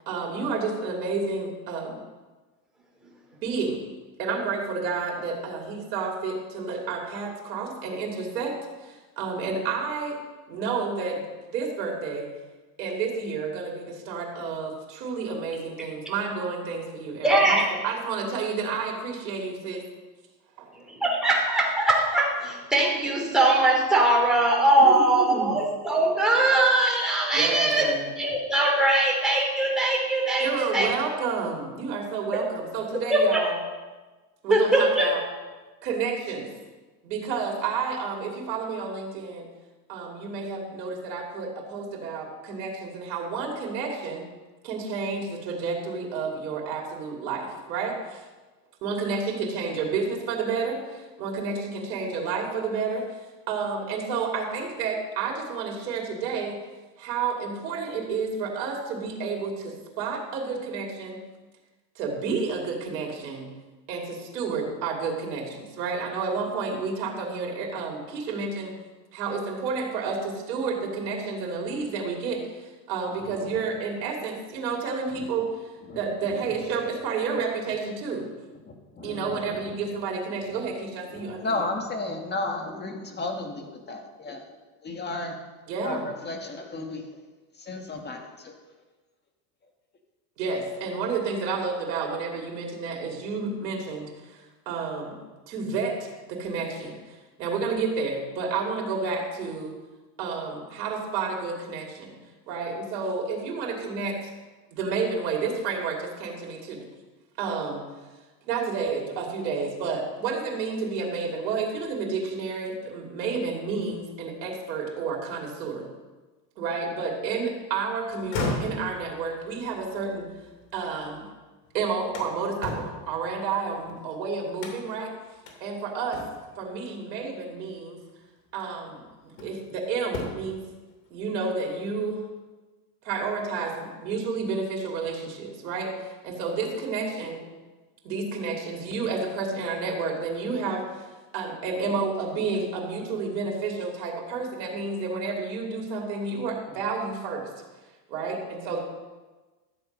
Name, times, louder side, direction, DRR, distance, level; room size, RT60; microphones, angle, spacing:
voice 1, 0.1-2.0 3.4-3.8 4.2-8.5 8.8-10.2 10.5-12.3 12.8-19.8 20.6-20.7 24.8-25.6 27.3-28.1 30.4-33.6 34.4-35.2 35.8-36.5 37.0-39.5 39.9-44.2 44.6-48.2 48.8-53.2 53.5-56.6 57.0-61.2 62.0-63.5 63.9-68.7 69.1-78.3 79.0-81.6 85.7-86.1 90.4-95.2 95.5-99.8 100.2-102.2 102.5-104.3 104.7-106.8 107.4-107.9 108.4-115.9 116.6-120.3 120.7-121.3 121.7-125.1 125.6-126.2 126.6-128.0 128.5-130.6 131.1-132.2 133.0-137.4 138.0-141.1 141.3-147.5 148.1-148.8, right 4 dB, 80° right, 0 dB, 2.7 m, -30 dB
voice 2, 17.2-17.6 20.9-30.9 33.1-33.4 34.5-35.0, right 1 dB, ahead, -3 dB, 3.0 m, -21 dB
voice 3, 73.2-73.6 75.1-75.3 75.9-76.0 76.3-76.5 78.7-79.8 81.1-84.5 84.8-85.4 85.8-87.2 87.6-88.5, left 2 dB, 20° left, 3 dB, 1.8 m, -34 dB
sound 1, 118.1-121.2 121.6-124.0 124.6-125.0 125.5-125.6 126.1-126.6 127.8-128.0 128.6-129.7 130.0-130.6, left 2 dB, 80° left, 2.8 m, -36 dB
13.0 x 7.6 x 5.3 m, 1.2 s
supercardioid pair, 125°, 49 cm